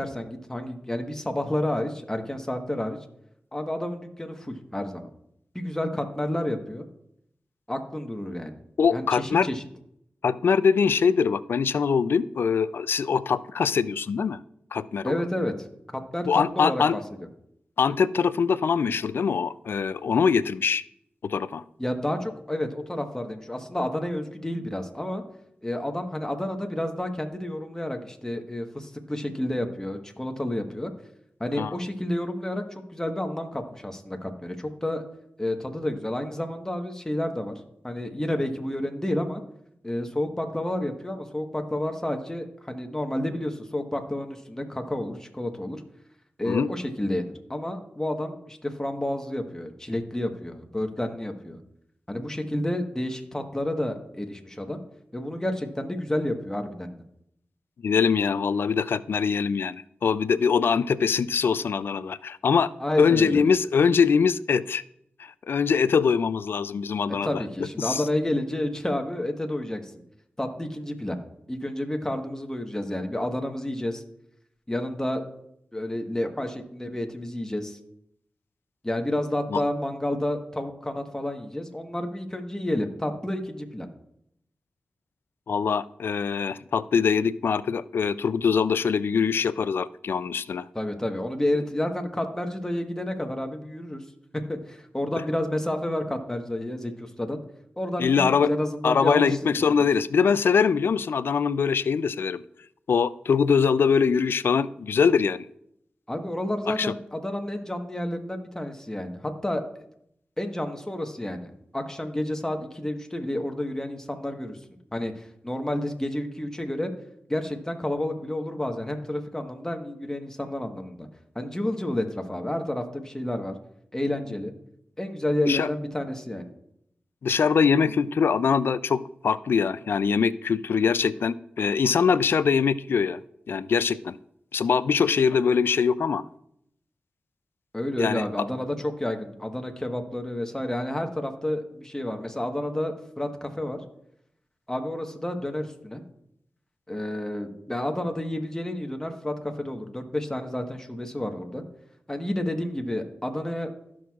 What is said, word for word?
dersen git hangi yani bir sabahları hariç erken saatler hariç abi adamın dükkanı full her zaman. Bir güzel katmerler yapıyor. Aklın durur yani. O Yani çeşit katmer çeşit. katmer dediğin şeydir bak, ben İç Anadolu'luyum. Ee, siz o tatlı kastediyorsun değil mi? Katmer Evet olarak. evet. Katmer Bu An- tatlı An- olarak An- bahsediyorum. Antep tarafında falan meşhur değil mi o? Ee, onu mu getirmiş o tarafa? Ya daha çok evet o taraflar demiş. Aslında Adana'ya özgü değil biraz ama e, adam hani Adana'da biraz daha kendi de yorumlayarak işte e, fıstıklı şekilde yapıyor, çikolatalı yapıyor. Hani o Ha. şekilde yorumlayarak çok güzel bir anlam katmış aslında katmere. Çok da e, tadı da güzel. Aynı zamanda abi şeyler de var. Hani yine belki bu yörenin değil ama e, soğuk baklavalar yapıyor ama soğuk baklavalar sadece hani normalde biliyorsun soğuk baklavanın üstünde kakao olur, çikolata olur. E, Hı. o şekilde yenir. Ama bu adam işte frambuazlı yapıyor, çilekli yapıyor, böğürtlenli yapıyor. Hani bu şekilde değişik tatlara da erişmiş adam ve bunu gerçekten de güzel yapıyor harbiden de. Gidelim ya vallahi, bir de katmer yiyelim yani. O bir de bir, o da Antep esintisi olsun Adana'da. Ama Aynen öyle. önceliğimiz önceliğimiz et. Önce ete doymamız lazım bizim E tabii Adana'da. ki. Şimdi Adana'ya gelince önce abi ete doyacaksın. Tatlı ikinci plan. İlk önce bir karnımızı doyuracağız yani. Bir Adana'mızı yiyeceğiz. Yanında böyle levha şeklinde bir etimizi yiyeceğiz. Yani biraz da hatta Ma- mangalda tavuk kanat falan yiyeceğiz. Onları bir ilk önce yiyelim. Tatlı ikinci plan. Valla e, tatlıyı da yedik mi artık, e, Turgut Özal'da şöyle bir yürüyüş yaparız artık ya onun üstüne. Tabii tabii. Onu bir erit. Zaten Katmerci dayıya gidene kadar abi bir yürürüz. Oradan biraz mesafe ver Katmerci dayıya Zeki Usta'dan. Oradan bir İlla yürürüz. En araba azından bir arabayla gitmek alışsın. zorunda değiliz. Bir de ben severim biliyor musun? Adana'nın böyle şeyini de severim. O Turgut Özal'da böyle yürüyüş falan güzeldir yani. Abi oralar Akşam. zaten Adana'nın en canlı yerlerinden bir tanesi yani. Hatta en canlısı orası yani. Akşam gece saat ikide üçte bile orada yürüyen insanlar görürsün. Hani normalde gece iki üçe göre gerçekten kalabalık bile olur bazen. Hem trafik anlamında hem yürüyen insanlar anlamında. Hani cıvıl cıvıl etraf abi. Her tarafta bir şeyler var. Eğlenceli. En güzel yerlerden Dışa- bir tanesi yani. Dışarıda yemek kültürü Adana'da çok farklı ya. Yani yemek kültürü gerçekten, e, insanlar dışarıda yemek yiyor ya. Yani gerçekten. Mesela ba- birçok şehirde böyle bir şey yok ama Öyle öyle yani abi. a- Adana'da çok yaygın. Adana kebapları vesaire. Yani her tarafta bir şey var. Mesela Adana'da Fırat Kafe var. Abi orası da döner üstüne. Ee, ben Adana'da yiyebileceğin en iyi döner Fırat Kafe'de olur. Dört beş tane zaten şubesi var orada. Hani yine dediğim gibi Adana'ya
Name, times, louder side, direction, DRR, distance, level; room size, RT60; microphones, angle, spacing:
voice 1, 0.0-3.0 3.5-5.1 5.5-6.9 7.7-8.5 8.9-9.6 15.0-15.5 15.9-17.3 21.8-25.2 25.6-30.9 31.4-35.0 35.4-37.5 37.8-39.4 39.8-45.8 46.4-51.6 52.1-54.8 55.1-57.0 62.8-63.4 67.2-69.8 70.4-71.2 71.5-74.0 74.7-75.2 75.7-77.8 78.8-83.9 90.7-94.0 94.3-97.4 97.8-99.9 106.1-109.6 110.4-114.6 114.9-116.9 117.3-121.1 121.3-123.5 123.9-124.5 125.0-126.5 137.7-143.8 144.7-146.0 146.9-151.6 152.1-153.7, left 1 dB, 15° left, 4 dB, 1.2 m, -30 dB
voice 2, 8.8-9.5 10.2-14.4 14.7-15.2 16.3-17.0 17.8-20.8 21.2-21.6 31.6-31.8 46.5-46.7 57.8-62.7 63.0-64.8 65.2-67.4 67.8-68.0 79.5-79.6 85.5-90.7 98.0-98.5 98.8-102.4 102.9-105.5 106.7-106.9 125.4-125.7 127.2-133.2 133.5-134.2 134.5-136.2 138.0-138.2, left 6 dB, 80° left, 17 dB, 0.3 m, -23 dB
16.0 x 6.2 x 2.4 m, 0.75 s
cardioid pair, 50°, 4 cm